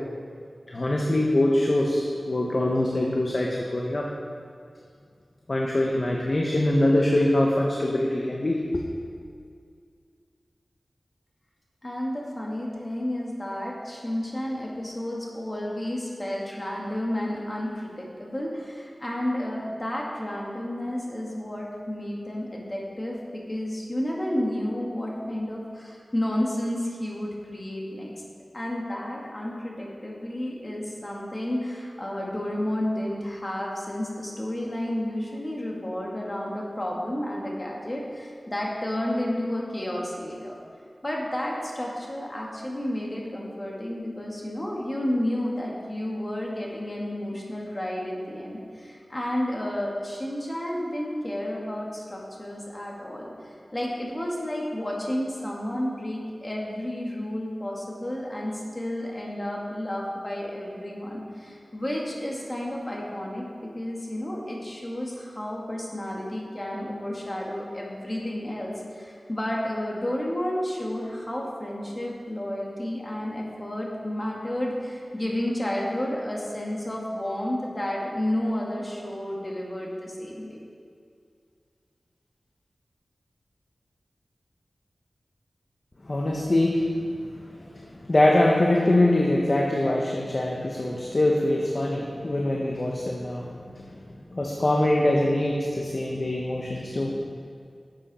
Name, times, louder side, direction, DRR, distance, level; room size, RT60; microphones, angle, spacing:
voice 1, 0.7-4.1 5.5-8.8 86.1-86.9 87.7-93.9 94.3-97.2, left 1 dB, 45° left, -1 dB, 1.0 m, -23 dB
voice 2, 11.8-28.1 28.5-40.5 41.0-63.4 63.7-80.6, left 1 dB, 25° left, -2 dB, 1.9 m, -31 dB
11.5 x 7.8 x 4.3 m, 2.2 s
wide cardioid pair, 70°, 0 cm